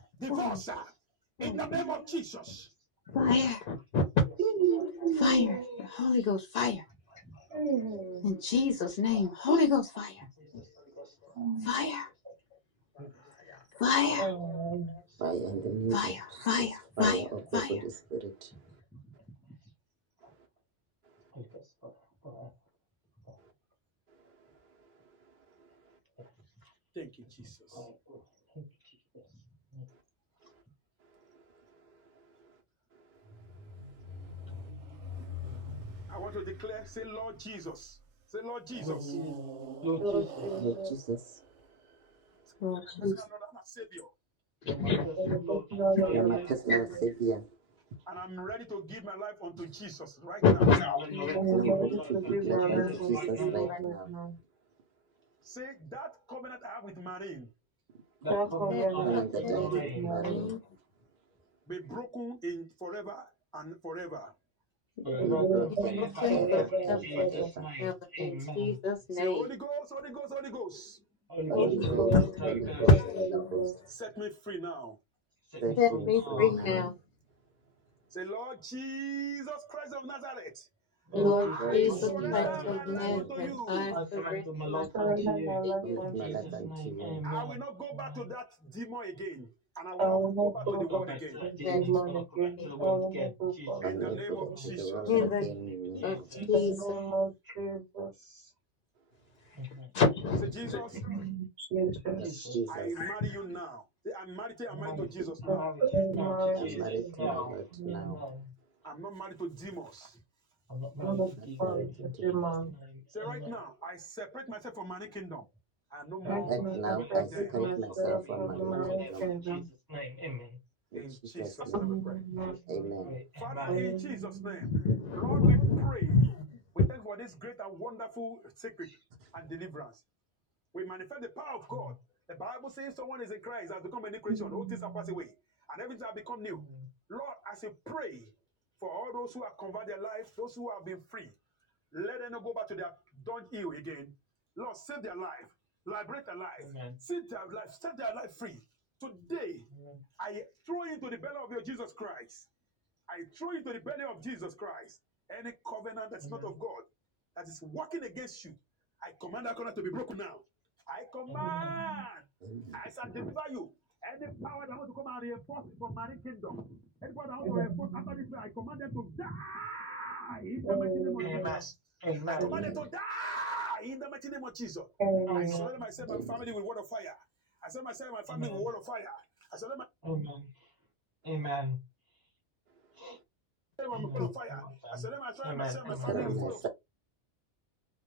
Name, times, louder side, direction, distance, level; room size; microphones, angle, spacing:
voice 1, 0.2-0.9 1.4-2.7 7.2-7.4 26.9-27.8 36.1-38.0 38.3-39.0 42.7-42.8 43.1-44.1 48.1-50.7 55.4-57.5 61.7-64.3 69.1-71.0 73.9-75.0 78.1-80.7 81.4-83.9 87.2-91.4 93.8-95.1 100.5-101.0 102.7-105.6 108.8-110.2 113.1-115.5 115.9-116.5 117.1-117.5 120.9-122.2 123.4-124.7 125.2-126.2 126.9-128.9 129.3-130.0 130.7-131.9 132.3-135.3 135.7-136.6 137.1-138.3 138.8-141.3 141.9-144.1 144.6-145.5 145.9-146.7 147.1-148.6 149.0-149.6 150.2-152.4 153.1-155.0 155.3-156.8 157.4-158.5 159.0-160.4 160.9-162.2 162.7-163.7 164.0-171.7 172.3-174.9 175.3-177.2 177.6-179.2 179.5-179.8 183.8-184.6 184.9-186.7, right 2 dB, 5° left, 0.4 m, -40 dB
voice 2, 1.5-1.9 4.4-5.8 7.5-8.3 11.4-11.7 14.2-15.0 40.0-40.9 45.2-46.8 51.3-53.1 53.4-54.4 58.3-59.2 59.5-60.5 65.2-67.5 71.6-73.7 81.1-82.6 83.0-83.5 84.9-86.6 90.0-91.1 91.4-93.8 94.3-94.6 95.0-95.4 96.3-98.4 101.1-102.6 105.5-106.6 107.0-107.3 107.8-108.1 111.0-111.3 111.6-111.9 112.2-112.7 116.2-119.6 121.7-123.1 123.7-124.6 134.3-135.2 161.4-162.0 167.4-168.2 170.6-171.5 172.4-172.8 175.0-175.7 180.1-180.2, right 4 dB, 70° right, 1.0 m, -32 dB
voice 3, 3.2-4.1 4.7-6.8 8.2-10.2 10.5-10.6 11.6-12.1 13.8-15.0 15.9-17.3 17.5-17.8 42.6-43.1 44.7-45.3 46.7-46.8 50.4-51.5 52.7-52.9 53.7-53.8 58.7-58.8 59.4-59.6 60.2-60.6 65.0-65.1 66.2-66.4 66.9-67.0 67.8-67.9 68.2-69.5 71.6-72.3 72.9-73.6 75.8-76.9 81.1-81.4 81.7-83.9 84.3-84.4 84.7-84.8 85.6-86.0 91.6-91.8 92.6-92.7 95.1-95.5 95.9-96.2 96.5-96.7 99.9-100.8 103.0-103.6 124.6-125.8 126.1-126.3 184.2-184.3, left 4 dB, 60° left, 0.7 m, -28 dB
voice 4, 8.8-9.3 10.4-11.5 12.2-12.3 13.0-13.1 14.0-14.2 15.1-15.2 20.2-20.3 21.3-22.5 23.3-23.4 26.2-26.3 26.6-26.7 27.7-28.2 28.5-29.3 29.7-29.8 38.8-39.3 39.8-40.5 44.6-46.5 50.8-53.7 58.2-60.3 65.0-68.8 71.3-72.9 75.5-76.5 81.1-82.7 83.9-85.6 86.0-87.6 87.9-88.3 90.6-94.7 95.4-96.5 96.9-97.0 97.4-97.6 99.5-99.9 100.9-101.3 102.2-102.6 104.7-105.1 105.4-107.6 107.9-108.5 110.7-113.6 116.2-116.6 117.0-117.1 117.5-119.6 119.9-120.6 122.3-123.9 128.8-129.0 131.7-131.9 136.5-136.9 146.6-147.0 149.7-150.0 156.2-156.5 161.3-161.8 171.2-171.7 172.0-172.7 175.3-175.6 178.3-178.7 180.0-180.7 181.2-181.8 182.9-183.2 183.9-185.1 185.4-186.5, equal, 20° right, 0.8 m, -40 dB
voice 5, 15.2-16.7 17.0-18.5 40.6-41.4 46.1-47.5 51.5-52.0 52.3-52.8 53.1-54.1 59.0-59.7 60.0-60.5 65.2-67.6 71.5-72.2 72.4-73.7 75.6-76.8 81.6-81.8 82.2-82.5 83.1-83.3 85.8-87.2 93.8-94.5 94.8-96.3 102.1-102.3 102.5-102.9 106.6-108.2 111.6-111.9 112.2-112.4 116.5-119.3 120.9-121.8 122.7-123.1 162.4-162.8 172.4-172.8 176.1-176.4 186.1-186.7, right 5 dB, 55° right, 0.6 m, -35 dB
sound 1, 33.2-37.9 38.7-42.1, left 1 dB, 85° right, 0.9 m, -44 dB
2.2 x 2.1 x 2.9 m
omnidirectional pair, 1.2 m